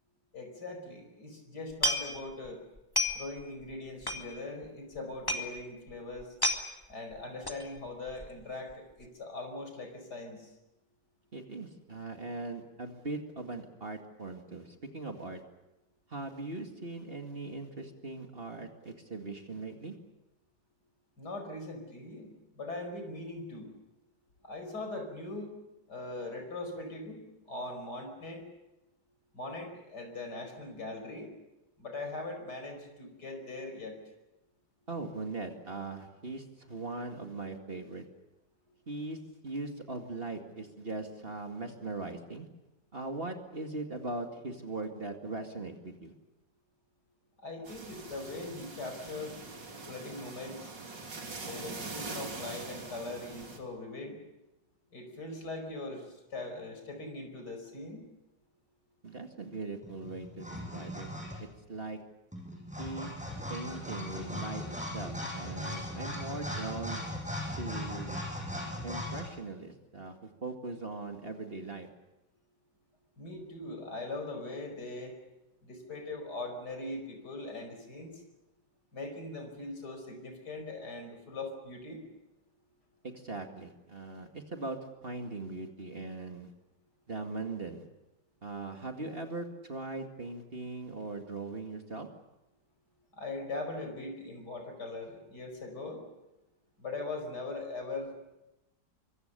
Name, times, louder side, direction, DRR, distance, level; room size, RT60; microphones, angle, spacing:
voice 1, 0.3-2.6 3.1-6.4 6.9-10.5 21.2-23.8 24.4-25.5 25.9-28.4 29.3-31.3 31.8-34.0 47.4-49.4 49.9-50.7 51.4-54.2 54.9-58.0 73.2-75.2 75.6-78.2 78.9-82.0 93.1-96.0 96.8-98.1, left 2 dB, 65° left, 5 dB, 5.7 m, -41 dB
sound 1, 1.8-2.5 2.8-3.4 3.7-3.8 4.0-4.6 5.0-5.1 5.3-5.5 5.9-6.0 6.2-6.7 7.4-7.7 8.1-8.4 8.7-8.8, left 1 dB, 10° left, 2.1 m, -31 dB
voice 2, 11.3-15.4 16.1-19.9 34.9-38.1 38.9-39.2 39.4-42.5 42.9-46.1 59.0-61.1 61.4-62.0 62.8-63.1 63.5-67.0 67.5-68.2 68.8-71.9 83.0-86.5 87.1-87.8 88.4-92.1, right 3 dB, 30° right, 4 dB, 2.3 m, -40 dB
sound 2, 47.6-53.6, right 3 dB, 85° right, 3.6 m, -43 dB
sound 3, 59.8-61.6 62.3-69.2, equal, 5° right, 7.1 m, -38 dB
25.0 x 25.0 x 6.9 m, 0.96 s
omnidirectional pair, 1.9 m